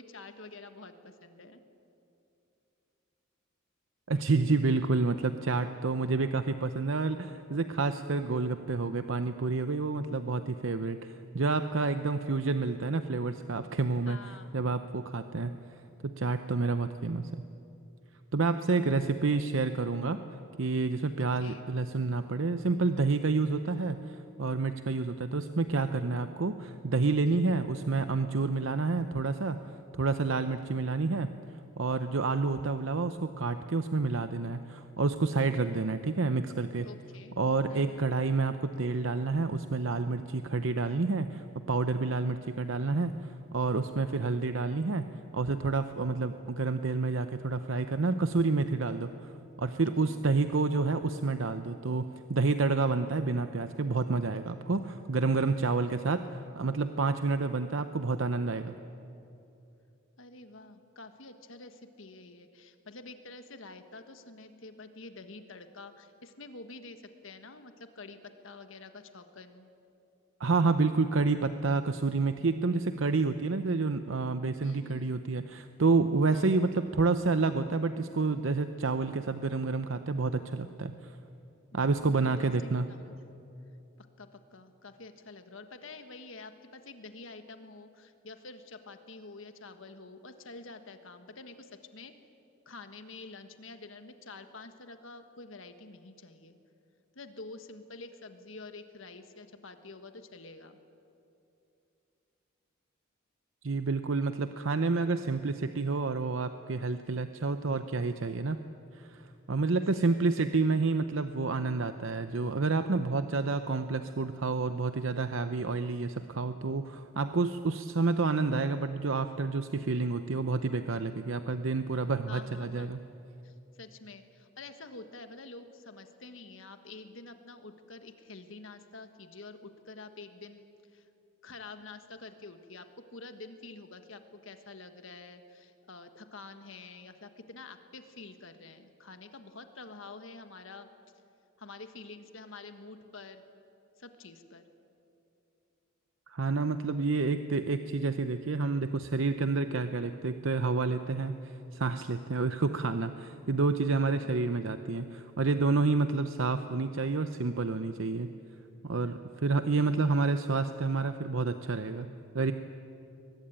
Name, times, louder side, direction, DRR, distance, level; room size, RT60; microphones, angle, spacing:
voice 1, 0.0-1.6 14.0-14.5 18.7-19.0 21.4-21.6 27.2-27.6 36.8-37.3 37.7-38.1 49.9-50.3 60.2-69.7 74.6-75.1 76.3-76.5 81.7-82.8 83.1-83.2 84.0-92.1 92.6-96.6 97.1-100.8 109.9-110.2 122.3-122.9 123.4-130.6 130.9-131.1 131.4-140.9 141.6-143.4 144.0-144.7 159.8-160.1, left 3 dB, 70° left, 8 dB, 1.5 m, -48 dB
voice 2, 4.1-14.2 14.5-15.5 16.0-17.4 18.3-20.2 20.6-29.6 29.9-31.3 31.8-36.9 37.4-45.1 45.3-49.3 49.6-56.2 56.5-58.7 70.4-81.1 81.7-82.9 103.6-108.6 108.9-123.0 146.3-158.3 158.8-162.1 162.3-162.5, right 3 dB, 65° right, 10 dB, 0.7 m, -29 dB
23.0 x 20.0 x 9.0 m, 2.7 s
head